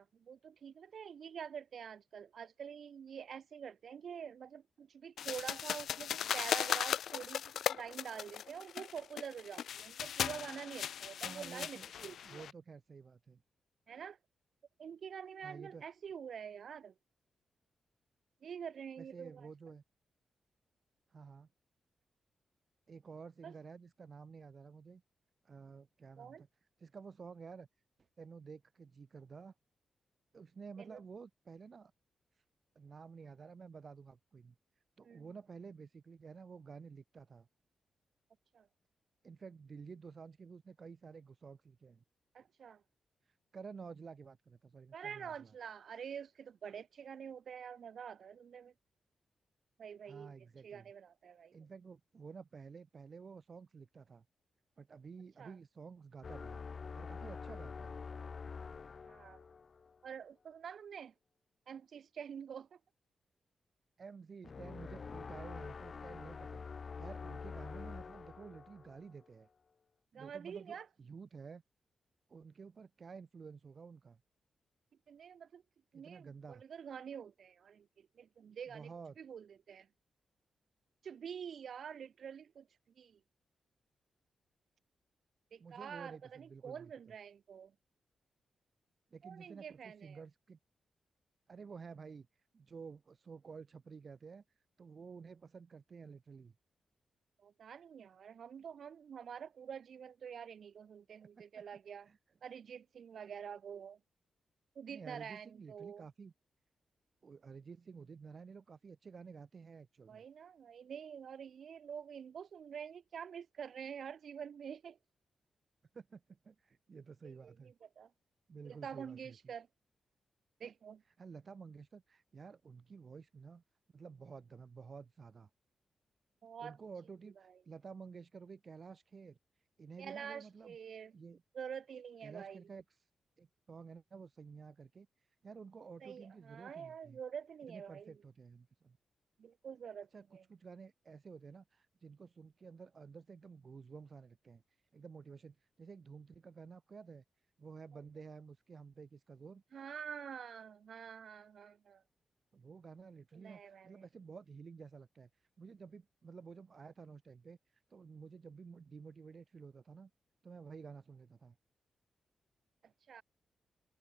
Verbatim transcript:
वो तो ठीक है, पता है ये क्या करते हैं आजकल आजकल ये ये ऐसे करते हैं कि मतलब कुछ भी थोड़ा-सा उसमें कुछ पैराग्राफ थोड़ी-सी लाइन डाल देते हैं और वो पॉपुलर हो जाती है। उनका पूरा गाना नहीं अच्छा होता, वो लाइन हाँ, अच्छी होती वो है। तो खैर सही बात है। है ना? तो इनके गाने में हाँ, ये आजकल तो ऐसे ही हो रहा है यार। यही कर रहे हैं ये वैसे लोग वो जो आजकल। है, हाँ हाँ, एक और बस सिंगर है जिसका नाम नहीं याद आ रहा मुझे, आ, क्या नाम कौन? था, जिसका वो सॉन्ग है यार, तेनू देख के जी करदा। उसने तेनू मतलब वो पहले ना, नाम नहीं याद आ रहा, मैं बता दूंगा आपको, कोई नहीं। तो हुँ, वो ना पहले बेसिकली क्या है ना, वो गाने लिखता था। अच्छा, इनफैक्ट दिलजीत दोसांझ के भी उसने कई सारे सॉन्ग्स लिखे हैं। अच्छा। करण औजला की बात कर रहा था, सॉरी, मैं करण करण औजला। औजला, अरे उसके तो बड़े अच्छे गाने होते हैं यार, मज़ा आता है सुनने में। भाई भाई हाँ अच्छे एग्जैक्टली गाने exactly. बनाता है भाई वो। इनफैक्ट वो वो ना पहले पहले वो सॉन्ग्स लिखता था, बट अभी अच्छा, अभी सॉन्ग्स गाता भी है, और काफी अच्छा गाता है। हाँ। और उसको सुना तुमने? एमसी स्टैन को? एम सी स्टैन, मुझे पिटाओ एम सी स्टैन नहीं पसंद यार। उनके गानों में मतलब देखो लिटरली गाली देते हैं। देखो गाली मतलब जो यार, यूथ है, उनके ऊपर क्या इन्फ्लुएंस होगा उनका। कितने मतलब कितने कितना गंदा। वल्गर गाने होते हैं यार इनके, इतने गंदे गाने कुछ बहुत। भी बोल देते हैं। कुछ भी यार, लिटरली कुछ भी। मुझे वो बेकार, नहीं पता पसंद, नहीं बिल्कुल भी कौन नहीं सुन पसंद। रहा है इनको। लेकिन कौन जैसे ना इनके कुछ कुछ फैन है? सिंगर्स के, अरे वो है भाई, जो सो कॉल्ड छपरी कहते हैं, तो वो उन्हें पसंद करते हैं लिटरली। पता नहीं यार, हम तो हम हमारा पूरा जीवन तो यार इन्हीं को सुनते सुनते चला गया। अरिजीत सिंह वगैरह को, उदित नहीं, अरिजीत नारायण सिंह को। लिटरली काफी, अरिजीत सिंह, उदित नारायण, ये लोग काफी अच्छे गाने गाते हैं एक्चुअल में। वही ना, वही नहीं, और ये लोग इनको सुन रहे हैं, ये क्या मिस कर रहे हैं यार जीवन में? ये तो सही ये बात है। नहीं पता। बिल्कुल लता सही बात है कि, मंगेशकर, देखो। हाँ लता मंगेशकर, यार उनकी वॉइस में ना मतलब बहुत दम है, बहुत ज्यादा। बहुत उनको अच्छी ऑटो थी ट्यून, भाई। लता मंगेशकर हो गई, कैलाश खेर, इन्हें भी ना वो कैलाश मतलब, खेर, ये जरूरत ही नहीं है कैलाश खेर भाई। का एक एक सॉन्ग है ना वो सैया करके, यार उनको ऑटो सही, ट्यून की हाँ जरूरत ही नहीं यार, होती है। जरूरत ही नहीं इतने है भाई। परफेक्ट होते हैं उनके सॉन्ग। बिल्कुल जरूरत अच्छा, नहीं कुछ है। कुछ गाने ऐसे होते हैं ना, जिनको सुन के अंदर अंदर से एकदम गूजबम्स आने लगते हैं, एकदम मोटिवेशन। जैसे एक धूम थ्री का गाना आपको याद है, वो है कौन सा? बंदे हैं मुझके हम पे किसका जोर। हाँ, हाँ, हाँ, हाँ, हाँ। वो गाना लिटरली सुना ना है मतलब मैंने। ऐसे बहुत हीलिंग जैसा लगता है मुझे, जब भी मतलब वो जब आया था ना उस टाइम पे, तो मुझे जब भी डिमोटिवेटेड फील होता था ना, तो मैं वही गाना सुन लेता था। अच्छा,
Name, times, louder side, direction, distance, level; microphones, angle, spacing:
voice 1, 0.0-12.4 13.9-14.2 14.8-16.9 18.4-19.4 23.4-23.5 26.2-26.4 30.8-31.0 35.0-35.3 38.5-38.7 42.3-42.8 44.9-48.7 49.8-50.3 50.6-51.5 55.4-55.5 59.1-59.4 60.0-61.1 61.7-62.8 70.1-70.9 75.1-75.6 75.9-78.9 79.2-79.9 81.0-82.7 83.0-83.2 85.5-87.7 89.2-90.2 97.4-102.1 102.4-104.0 104.7-106.0 110.1-115.0 117.2-118.1 118.6-119.7 120.6-121.0 126.4-126.8 127.5-127.6 130.0-131.1 131.5-132.6 136.0-138.1 139.4-140.4 149.7-152.0 153.3-154.0 162.8-163.2, right 7 dB, 70° right, 6.8 m, -47 dB
sound 1, 5.2-12.5, left 9 dB, 85° left, 3.6 m, -38 dB
voice 2, 11.2-11.9 12.2-13.4 15.4-15.8 19.0-19.8 21.1-21.5 22.9-25.0 25.4-26.5 26.8-27.7 28.2-29.5 30.3-31.9 32.4-32.5 32.7-34.5 35.0-37.5 39.2-42.0 43.2-45.5 50.0-50.9 51.5-54.2 54.8-56.6 56.9-58.0 64.0-69.5 70.1-71.6 72.3-74.2 75.9-76.6 78.7-79.2 85.6-87.1 89.1-90.6 91.5-92.3 92.5-94.4 94.8-96.5 101.2-101.4 102.0-102.2 104.9-106.3 107.2-110.3 115.9-117.7 118.5-119.4 121.2-123.6 123.9-125.5 126.6-129.4 129.8-130.8 131.1-131.4 132.2-132.8 133.4-135.1 135.4-137.2 137.7-139.0 140.1-140.2 140.5-144.6 144.9-147.2 147.6-149.6 152.5-160.1 160.4-161.6, right 5 dB, 50° right, 4.4 m, -52 dB
sound 2, 56.2-60.0 64.4-69.3, left 5 dB, 45° left, 4.4 m, -46 dB
cardioid pair, 95°, 0 cm